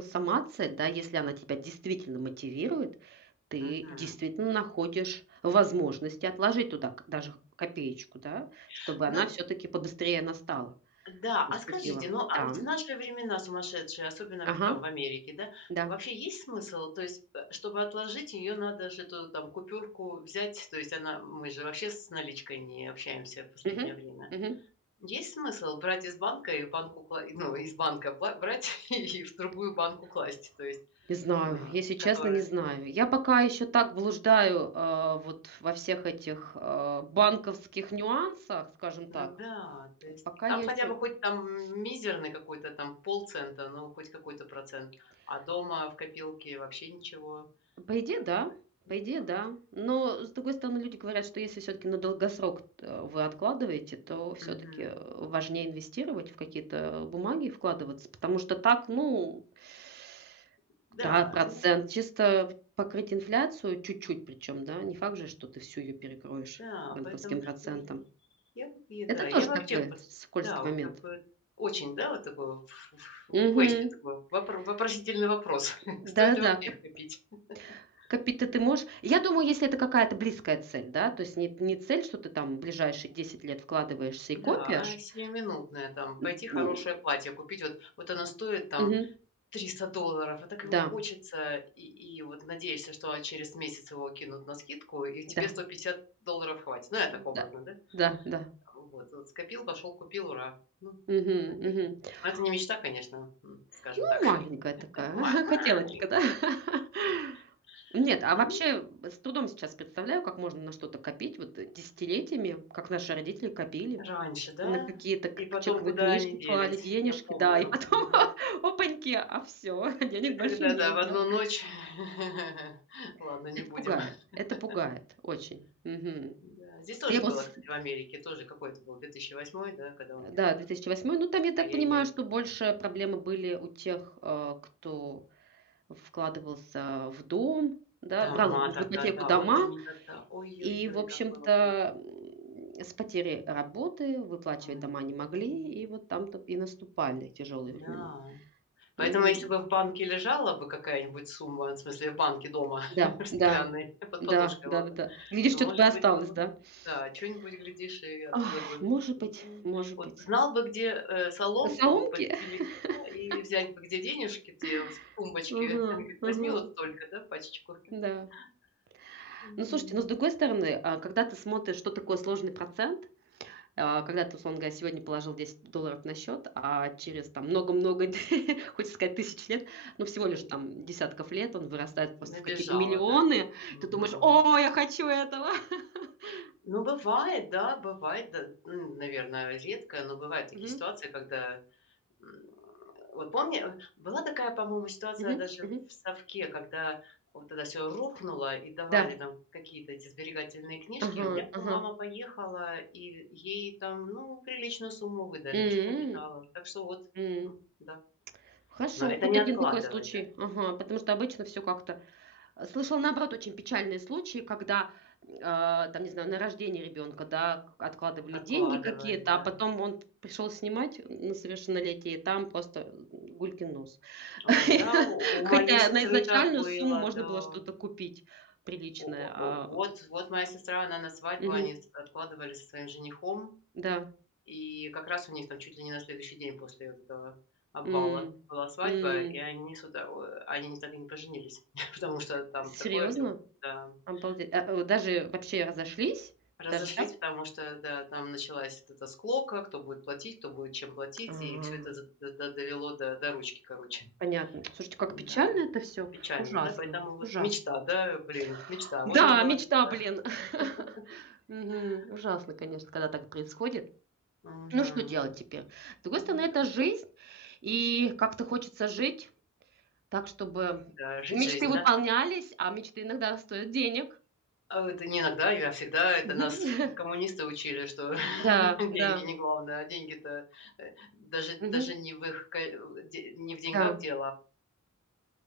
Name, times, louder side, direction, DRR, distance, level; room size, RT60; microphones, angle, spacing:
voice 1, 0.0-3.2 3.5-7.9 8.2-9.4 9.7-10.7 11.8-12.0 12.3-12.6 14.5-14.8 15.7-15.9 23.6-23.9 24.3-24.6 31.1-39.3 40.4-40.9 47.9-48.5 48.9-52.5 52.8-57.9 58.2-60.4 61.0-62.5 62.9-66.6 66.9-68.0 69.2-69.5 69.7-69.9 70.3-70.9 73.3-73.9 76.0-76.6 77.5-77.8 78.1-85.0 86.2-86.8 88.8-89.1 90.6-90.9 95.4-95.5 97.9-98.5 101.1-102.4 104.0-105.8 106.1-107.4 107.9-109.7 110.0-110.8 111.0-114.0 114.6-114.8 115.0-121.1 123.8-124.1 124.4-125.0 125.3-126.3 127.1-127.3 130.2-134.5 134.8-135.2 136.1-137.7 138.0-138.8 139.0-139.7 140.6-148.1 149.0-149.4 152.9-153.7 154.2-156.9 158.3-160.1 161.6-163.2 164.6-165.0 165.5-166.7 167.9-168.3 169.0-171.8 172.1-173.0 173.4-182.3 182.7-186.5 190.5-190.8 195.2-195.8 198.9-199.1 201.0-201.8 205.5-206.2 207.2-207.5 208.7-209.1 209.5-211.7 212.2-214.8 215.3-219.9 220.2-227.4 227.8-229.7 231.4-231.7 233.8-234.1 237.8-238.3 238.8-239.3 242.8-243.4 244.1-246.3 246.7-247.1 251.3-251.9 254.2-257.0 257.2-257.5 258.5-263.8 264.7-269.3 270.1-270.8 271.3-274.0 276.3-276.9 278.4-279.2 281.6-281.9 283.7-284.0, right 6 dB, 50° right, 10 dB, 0.3 m, -30 dB
voice 2, 3.6-4.2 8.7-9.2 11.1-24.3 25.0-30.7 31.4-31.7 32.0-32.4 39.1-40.2 40.5-44.9 45.3-47.5 48.9-49.0 54.4-55.0 60.9-61.6 66.6-67.4 67.6-68.0 68.6-69.8 70.4-70.7 71.0-71.2 71.6-73.7 74.0-76.7 77.0-77.1 78.0-78.1 84.3-88.9 89.5-95.5 95.8-96.0 96.2-97.8 98.7-100.5 100.8-101.0 101.5-101.7 102.2-103.6 103.8-104.3 105.0-106.0 107.7-108.0 108.3-108.6 114.0-115.0 115.4-118.2 120.4-124.1 126.4-130.4 131.6-132.1 138.2-138.7 138.9-139.8 140.1-141.7 144.6-144.9 145.2-145.7 147.7-148.4 149.0-153.8 154.2-154.8 155.1-155.8 156.1-156.3 156.9-158.8 159.4-162.0 162.4-162.6 162.9-167.8 168.3-168.5 169.4-170.1 180.3-180.5 182.2-183.2 183.7-184.3 186.2-191.6 192.2-192.5 193.1-195.7 196.0-199.3 199.6-207.0 207.4-207.6 207.9-208.0 209.0-210.2 218.5-219.5 224.4-227.7 229.0-233.5 234.5-237.3 237.7-243.1 243.6-244.3 246.6-254.1 255.1-255.5 256.2-259.9 261.7-262.1 264.4-265.3 266.2-266.7 271.0-271.8 274.7-284.3, left 4 dB, 55° left, 6 dB, 0.6 m, -35 dB
3.1 x 2.1 x 3.4 m, 0.35 s
head